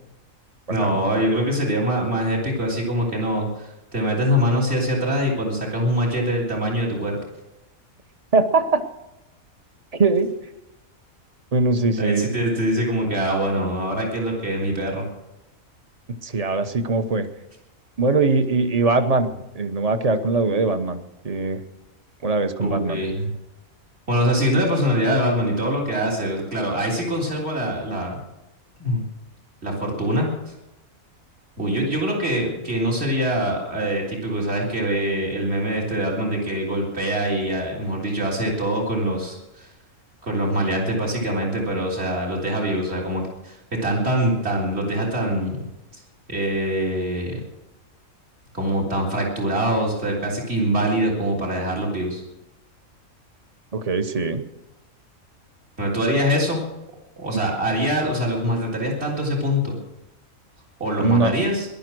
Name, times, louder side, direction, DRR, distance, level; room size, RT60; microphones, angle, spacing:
voice 1, 0.7-7.2 12.0-15.0 22.6-23.3 24.1-28.2 28.8-29.0 29.6-30.5 31.6-39.7 40.2-43.6 43.8-45.6 46.3-47.4 48.5-52.2 55.8-56.6 57.2-59.7 60.8-61.7, equal, 45° right, -2 dB, 3.9 m, -24 dB
voice 2, 8.3-8.8 9.9-10.5 11.5-12.3 16.1-17.3 18.0-21.6 22.2-23.0 53.7-54.4 61.0-61.4, right 3 dB, 30° right, 9 dB, 1.1 m, -21 dB
18.5 x 12.0 x 6.2 m, 0.95 s
omnidirectional pair, 1.5 m